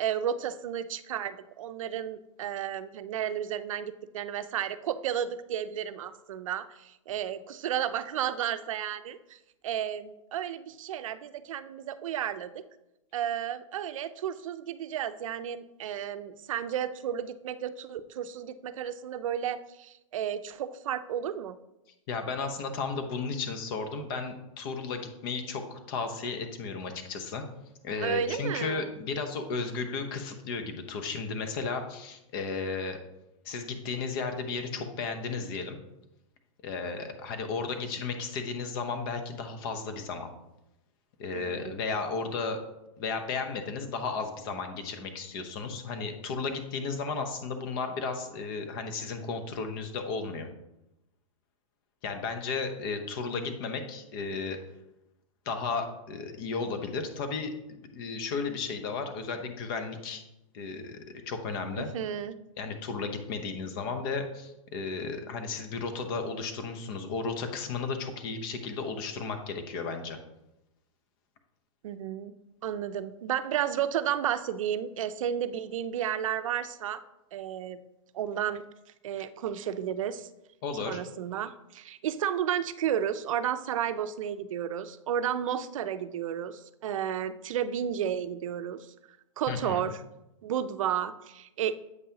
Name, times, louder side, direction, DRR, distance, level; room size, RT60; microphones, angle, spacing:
voice 1, 0.0-9.4 9.6-12.5 13.1-21.6 28.0-28.9 41.3-41.8 61.8-62.3 71.8-72.3 72.6-77.0 77.3-77.8 78.1-78.6 79.0-80.3 80.8-88.9 89.4-90.0 90.4-91.7, right 9 dB, 70° right, 12 dB, 0.5 m, -32 dB
voice 2, 22.1-27.4 27.8-33.0 33.4-35.8 36.6-40.3 41.2-42.6 43.0-50.5 52.0-54.6 55.5-60.2 60.5-61.9 62.6-70.2 80.6-81.0 89.5-89.9, left 4 dB, 40° left, 7 dB, 0.9 m, -34 dB
8.1 x 5.4 x 2.9 m, 0.90 s
hypercardioid pair, 150°, 17 cm